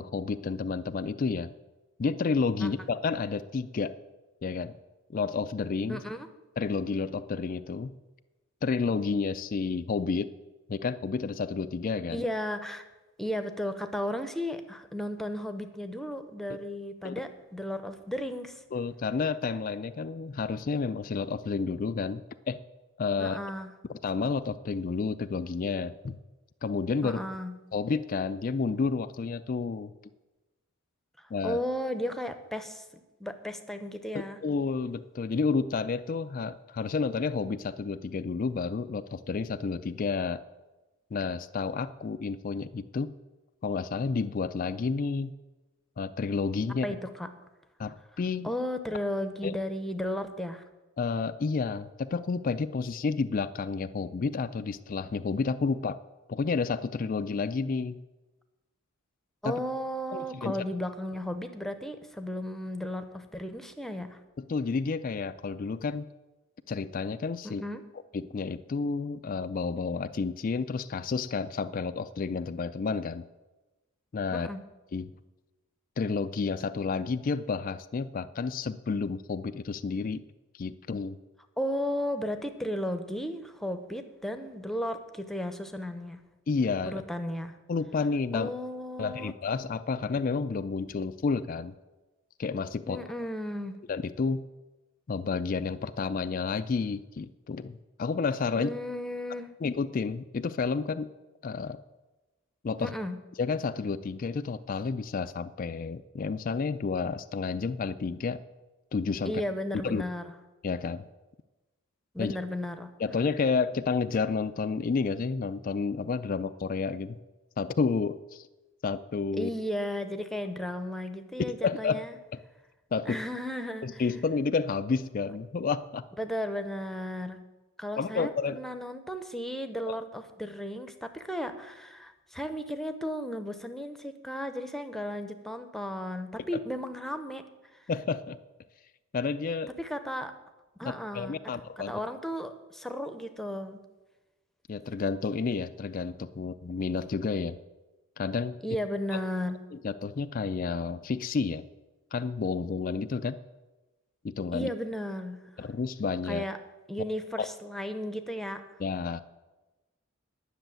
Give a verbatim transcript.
Hobbit dan teman-teman itu ya, dia triloginya Mm-mm. bahkan ada tiga, ya kan? Lord of the Rings, Mm-mm. trilogi Lord of the Ring itu, triloginya si Hobbit, ya kan? Hobbit ada satu, dua, tiga kan? Iya, iya betul. Kata orang sih nonton Hobbitnya dulu daripada The Lord of the Rings. Betul, karena timelinenya kan harusnya memang si Lord of the Ring dulu kan? Eh, eh, Heeh, pertama Lord of the Ring dulu triloginya, kemudian baru heeh. Hobbit kan? Dia mundur waktunya tuh. Nah, Oh, dia kayak past ba- pastime gitu ya. betul, betul. Jadi urutannya tuh ha- harusnya nontonnya Hobbit satu dua tiga dulu, baru Lord of the Rings satu dua tiga. Nah, setahu aku infonya itu, kalau nggak salah dibuat lagi nih eh, triloginya. Apa itu, Kak? Tapi, Oh, trilogi eh, dari The Lord ya. eh, iya, tapi aku lupa dia posisinya di belakangnya Hobbit atau di setelahnya Hobbit, aku lupa. Pokoknya ada satu trilogi lagi nih. Tapi aku Oh, masih kalau di rencana. belakangnya Hobbit berarti sebelum The Lord of the Rings-nya ya? Betul, jadi dia kayak kalau dulu kan ceritanya kan si Mm-mm. Hobbitnya itu eh, bawa-bawa cincin terus kasus kan sampai Lord of the Ring dan teman-teman kan. Nah, Mm-mm. di trilogi yang satu lagi dia bahasnya bahkan sebelum Hobbit itu sendiri gitu. Oh, berarti trilogi Hobbit dan The Lord gitu ya susunannya, Iya, urutannya. aku lupa nih nam- nanti Oh, dibahas apa karena memang belum muncul full kan. Kayak masih pot mm-mm. dan itu eh, bagian yang pertamanya lagi gitu. Aku penasaran Hmm, ngikutin itu film kan eh, Lot of mm-mm. ya kan satu dua tiga itu totalnya bisa sampai ya misalnya dua setengah jam kali tiga tujuh sampai Iya, jam benar-benar. ya kan ya j- Benar-benar. jatuhnya kayak kita ngejar nonton ini gak sih nonton apa drama Korea gitu satu satu Iya, jadi kayak drama gitu ya jatuhnya. satu season itu kan habis kan wah Benar-benar. Kalau kamu saya nonton pernah nonton sih The Lord of the Rings, tapi kayak saya mikirnya tuh ngebosenin sih Kak, jadi saya nggak lanjut nonton. Tapi memang rame. karena dia Tapi kata, satu Heeh, filmnya kata, tamat kata banget orang tuh seru gitu. ya tergantung ini ya tergantung minat juga ya kadang Iya itu kan benar. jatuhnya kayak fiksi ya kan bohong-bohongan gitu kan hitungannya Iya benar. terus banyak Kayak oh, oh, universe lain gitu ya. ya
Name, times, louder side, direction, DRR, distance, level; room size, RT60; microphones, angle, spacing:
voice 1, 0.0-1.5 2.0-3.9 4.4-4.7 5.1-6.0 6.6-7.9 8.6-10.3 10.7-12.2 17.0-17.1 18.7-22.6 23.0-23.4 24.0-26.2 26.6-27.2 27.7-29.9 31.3-31.6 34.4-40.4 41.1-43.1 43.6-45.3 46.0-46.9 47.8-48.5 49.4-49.5 51.0-56.0 56.3-58.0 59.4-59.6 60.1-60.5 64.4-66.1 66.7-67.6 68.1-73.3 74.1-74.5 74.9-75.1 76.0-80.2 80.6-81.2 86.5-87.0 87.7-88.5 89.0-91.7 92.4-93.0 93.9-94.4 95.1-98.7 99.6-101.1 101.4-101.8 102.6-102.9 103.4-108.4 108.9-109.3 109.8-110.0 110.6-111.1 112.2-112.3 113.0-117.2 117.6-118.5 118.8-119.5 121.6-122.0 122.9-123.2 123.8-126.0 128.0-128.6 137.9-138.4 139.1-139.7 140.9-141.9 144.7-147.6 148.2-148.6 149.1-149.2 149.7-151.6 152.1-153.4 154.2-154.7 155.6-156.4 157.4-157.5 158.8-159.2, left 4 dB, 40° left, 12 dB, 0.4 m, -30 dB
voice 2, 5.9-6.3 12.1-12.8 13.2-18.6 23.2-23.7 27.0-27.5 31.4-32.8 33.2-34.4 46.8-47.3 48.4-50.6 59.4-64.2 67.4-67.8 74.3-74.6 81.6-86.2 86.8-87.5 88.3-89.3 92.9-93.8 98.6-99.5 102.8-103.2 109.2-110.3 112.1-112.9 119.4-122.2 123.1-124.0 126.2-127.4 127.8-137.4 139.8-140.3 140.8-141.4 141.8-143.8 148.6-149.6 154.5-155.4 156.3-156.6 156.9-158.6, equal, ahead, 8 dB, 0.7 m, -34 dB
10.5 x 6.5 x 9.1 m, 1.1 s
head